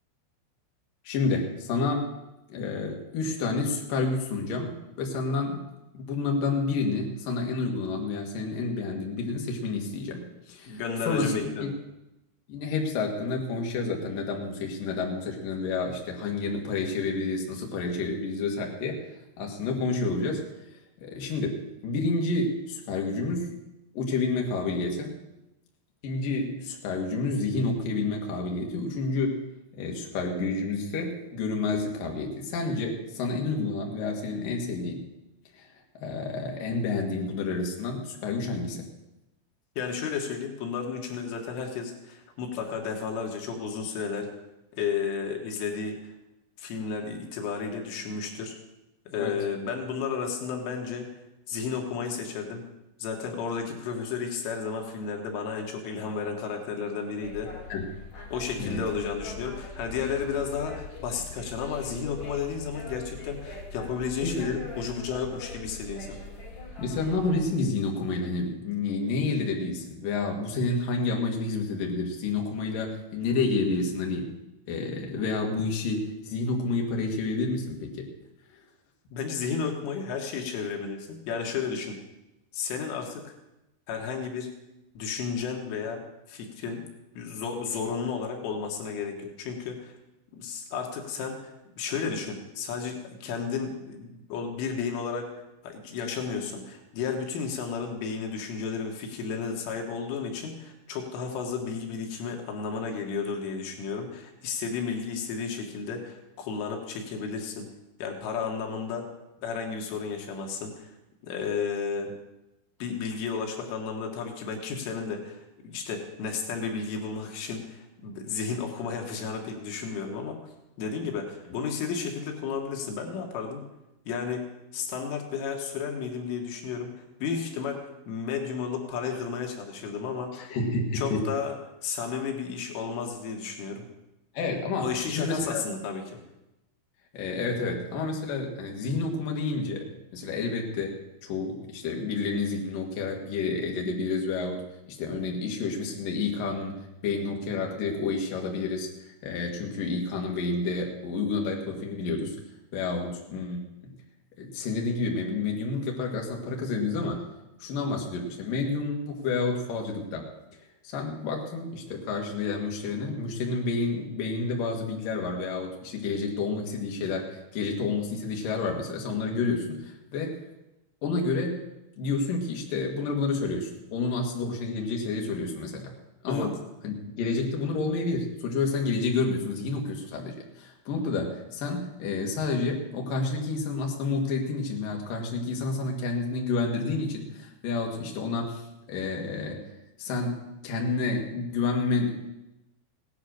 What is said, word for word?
Şimdi sana e, üç tane süper güç sunacağım ve senden bunlardan birini, sana en uygun olan veya senin en beğendiğin birini seçmeni isteyeceğim. Gönder hacı, Sonrasında bekliyorum. yine hepsi hakkında konuşacağız zaten. Neden bunu seçtin, neden bunu seçmedin veya işte hangi yerini paraya çevirebiliriz, nasıl paraya çevirebiliriz vesaire diye aslında konuşuyor olacağız. E, Şimdi birinci süper gücümüz uçabilme kabiliyeti. İkinci süper gücümüz zihin okuyabilme kabiliyeti. Üçüncü e, süper gücümüz ise görünmezlik kabiliyeti. Sence sana en uygun olan veya senin en sevdiğin, e, en beğendiğin bunlar arasından süper güç hangisi? Yani şöyle söyleyeyim, bunların üçünü zaten herkes mutlaka defalarca çok uzun süreler eee, izlediği filmler itibariyle düşünmüştür. Evet. Eee, ben bunlar arasından bence zihin okumayı seçerdim. Zaten oradaki Profesör X her zaman filmlerde bana en çok ilham veren karakterlerden biriydi. O şekilde olacağını düşünüyorum. Yani diğerleri biraz daha basit kaçan ama zihin okuma dediğin zaman gerçekten yapabileceğin şeylerin ucu bucağı yokmuş gibi hissediyor insan. Mesela ne yapabilirsin ki zihin okumayla? Hani ne, ne elde edebilirsin? Veya bu senin hangi amacına hizmet edebilir? Zihin okumayla nereye gelebilirsin hani? E, veya bu işi zihin okumayı paraya çevirebilir misin peki? Bence zihin okumayı her şeye çevirebilirsin. Yani şöyle düşün. Senin artık herhangi bir düşüncen veya fikrin zo- zorunlu olarak olmasına gerek yok. Çünkü artık sen şöyle düşün. Sadece kendin o bir beyin olarak yaşamıyorsun. Diğer bütün insanların beyni, düşünceleri ve fikirlerine de sahip olduğun için çok daha fazla bilgi birikimi anlamına geliyordur diye düşünüyorum. İstediğin bilgiyi istediğin şekilde kullanıp çekebilirsin. Yani para anlamında herhangi bir sorun yaşamazsın. Ee, bir bilgiye ulaşmak anlamında tabii ki ben kimsenin de işte nesnel bir bilgiyi bulmak için zihin okuma yapacağını pek düşünmüyorum ama dediğim gibi bunu istediğin şekilde kullanabilirsin. Ben ne yapardım? Yani standart bir hayat sürer miydim diye düşünüyorum. Büyük ihtimal medyum olup parayı kırmaya çalışırdım ama çok da samimi bir iş olmaz diye düşünüyorum. Evet O ama işin şimdi şakası mesela aslında tabii ki. e, evet evet ama mesela hani zihin okuma deyince mesela elbette çoğu işte birilerinin zihnini okuyarak bir yere elde edebiliriz veya işte örneğin iş görüşmesinde İK'nın beynini okuyarak direkt o işi alabiliriz. E, çünkü İK'nın beyinde uygun aday profilini biliyoruz. Veyahut hmm, senin dediğin gibi med- medyumluk yaparak aslında para kazanabiliriz ama şundan bahsediyorum işte medyumluk veyahut falcılıkta. Sen baktın işte karşında gelen müşterine, müşterinin beyin, beyninde bazı bilgiler var veyahut işte gelecekte olmak istediği şeyler, gelecekte olmasını istediği şeyler var mesela sen onları görüyorsun ve ona göre diyorsun ki işte bunları bunları söylüyorsun. Onun aslında hoşuna gidebileceği şeyleri söylüyorsun mesela. Evet. Ama hani gelecekte bunlar olmayabilir. Sonuç olarak sen geleceği görmüyorsun, zihin okuyorsun sadece. Bu noktada sen e, sadece o karşındaki insanın aslında mutlu ettiğin için veyahut karşındaki insana sana kendini güvendirdiğin için veyahut işte ona e, sen kendine güvenme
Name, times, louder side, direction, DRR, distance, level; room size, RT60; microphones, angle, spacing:
voice 1, 1.0-2.0 2.5-5.6 5.9-11.7 12.5-19.0 19.4-20.4 21.0-23.5 23.9-25.2 26.0-29.4 29.7-35.0 35.6-35.7 35.9-38.9 49.2-49.4 57.7-57.9 58.6-58.9 64.2-64.5 66.8-74.3 74.7-78.1 130.3-131.3 134.3-135.6 137.1-141.0 141.2-152.4 152.7-153.9 154.4-157.2 157.6-160.3 160.8-170.4 171.0-171.6 172.0-175.9 176.2-176.5 176.8-189.6 190.0-192.3, left 3 dB, 55° left, 0 dB, 3.2 m, -29 dB
voice 2, 10.7-11.7 39.8-44.3 44.7-46.0 46.6-48.6 49.1-51.1 51.5-52.7 53.0-57.5 58.3-66.2 79.1-82.0 82.5-83.3 83.9-84.5 85.0-86.0 86.3-86.8 87.2-89.9 90.3-95.3 95.6-107.7 108.0-109.1 109.4-110.9 111.2-112.1 112.8-120.4 120.8-123.6 124.1-124.5 124.7-130.5 130.9-131.6 131.8-133.9 134.8-136.0 176.3-176.5, left 6 dB, 80° left, 2 dB, 4.3 m, -33 dB
sound 1, 57.2-67.5, left 3 dB, 40° left, 1.8 m, -41 dB
17.5 x 10.5 x 6.5 m, 0.94 s
omnidirectional pair, 5.6 m